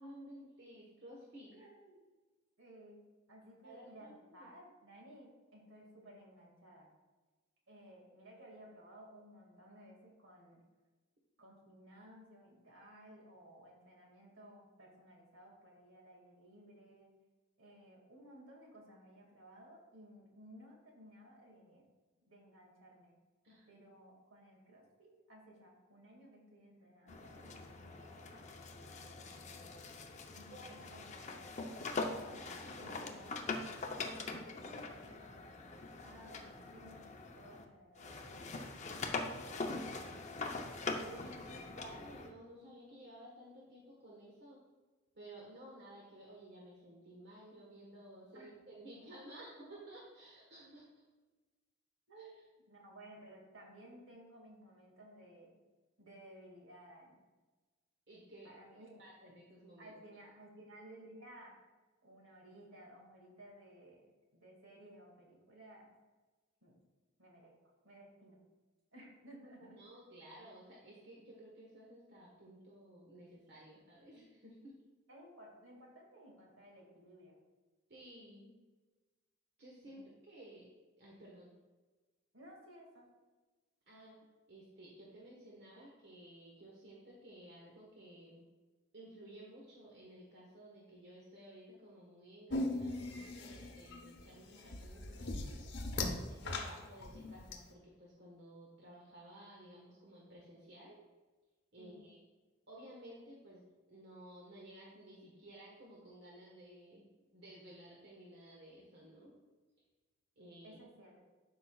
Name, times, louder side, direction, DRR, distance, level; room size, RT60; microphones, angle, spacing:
voice 1, 0.0-1.5 3.6-4.5 23.4-23.8 30.3-30.9 41.0-44.6 45.1-50.9 52.2-52.3 58.1-58.5 59.0-60.2 69.7-74.8 77.9-78.5 79.6-80.7 81.0-81.5 83.9-84.2 84.5-88.5 88.9-95.7 96.3-101.0 101.7-102.2 102.7-107.1 107.3-109.4 110.4-110.8, right 1 dB, 55° right, -4 dB, 1.4 m, -55 dB
voice 2, 1.5-2.0 2.6-3.0 3.3-6.9 7.7-10.7 11.4-17.1 17.6-21.8 22.3-23.2 23.7-28.5 29.0-29.7 30.3-31.5 32.0-33.5 34.0-38.6 38.9-40.0 48.3-48.5 52.1-52.4 52.7-55.6 56.0-57.2 58.4-59.3 59.8-61.6 62.0-65.9 66.6-66.8 67.2-67.6 67.8-68.4 68.9-69.8 75.1-77.4 79.8-80.1 82.3-83.1 101.8-102.1 110.6-111.3, right 1 dB, 75° right, -1 dB, 2.1 m, -57 dB
sound 1, 27.1-37.6 38.0-42.3, left 3 dB, 35° left, 0.6 m, -43 dB
sound 2, 92.5-97.5, left 2 dB, 55° left, 1.0 m, -39 dB
12.0 x 5.4 x 2.4 m, 1.3 s
head